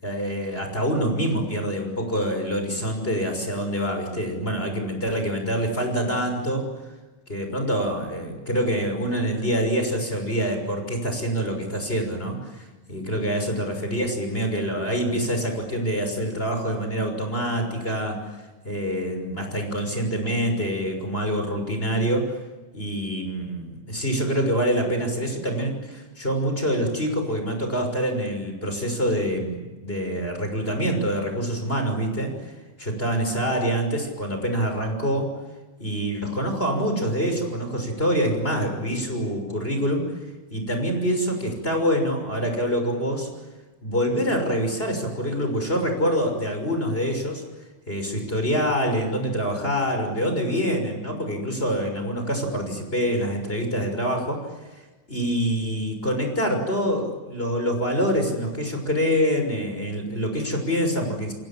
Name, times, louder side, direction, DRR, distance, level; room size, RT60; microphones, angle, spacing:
voice 1, 0.0-6.6 7.3-18.2 18.6-22.3 22.7-32.5 32.8-35.3 35.8-40.1 40.5-43.3 43.8-47.4 47.9-54.4 54.7-54.8 55.1-61.3, equal, 15° left, 4 dB, 6.4 m, -25 dB
28.5 x 28.0 x 7.5 m, 1.2 s
omnidirectional pair, 3.6 m